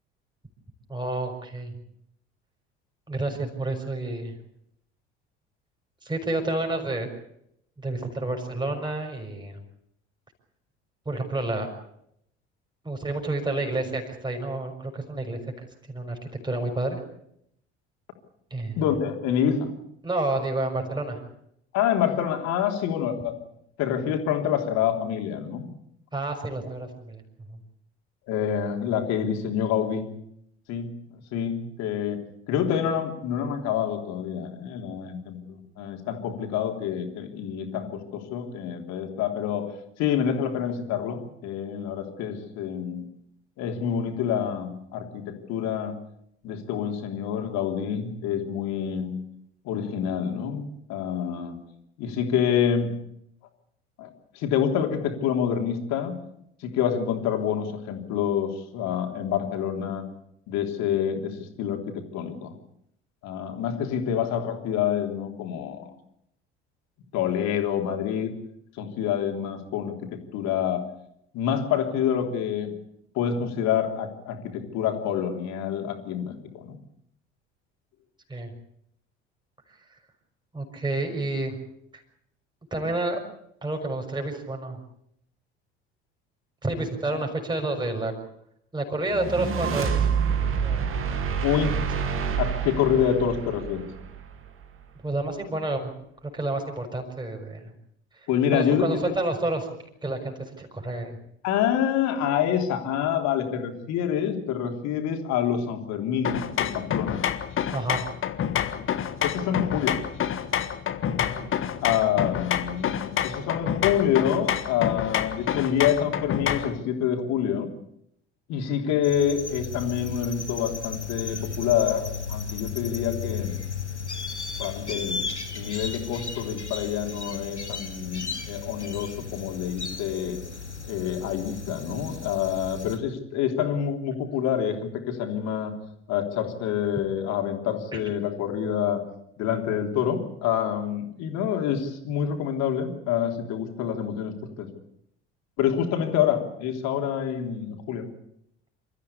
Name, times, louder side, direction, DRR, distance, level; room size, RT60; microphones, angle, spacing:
voice 1, 0.9-1.8 3.1-4.3 6.0-7.1 7.8-9.6 11.1-11.7 12.8-15.5 15.9-16.2 16.4-17.0 18.5-18.8 20.0-21.2 26.1-27.2 27.5-27.6 78.3-78.5 80.5-81.6 82.7-83.2 83.6-84.8 86.6-88.1 88.7-90.1 90.6-91.0 91.7-91.8 95.0-95.9 96.3-97.6 98.5-99.7 100.0-101.1 107.7-108.1 111.1-111.5 137.9-138.0, right 2 dB, 15° right, 3 dB, 6.1 m, -29 dB
voice 2, 18.8-19.7 21.7-23.4 23.8-25.7 28.3-30.1 30.7-32.2 32.5-39.7 40.0-43.1 43.6-46.0 46.4-49.2 49.6-50.6 50.9-51.6 52.0-52.9 54.0-54.1 54.3-56.2 56.6-60.1 60.5-62.5 63.2-65.9 67.1-68.3 68.8-70.9 71.3-72.8 73.2-76.8 87.1-87.2 91.4-91.8 92.4-93.9 98.3-99.1 101.4-107.2 109.2-110.0 111.8-117.7 118.5-123.6 124.6-125.2 125.5-130.4 130.8-135.7 136.1-139.0 139.4-144.7 145.6-148.1, left 9 dB, 55° left, 4 dB, 3.5 m, -27 dB
sound 1, 89.1-94.4, right 6 dB, 40° right, 2.6 m, -27 dB
sound 2, 106.2-116.8, left 9 dB, 40° left, 1.6 m, -28 dB
sound 3, 119.0-133.0, left 5 dB, 90° left, 1.4 m, -35 dB
27.5 x 14.0 x 8.5 m, 0.75 s
figure-of-eight pair, 60°, 34 cm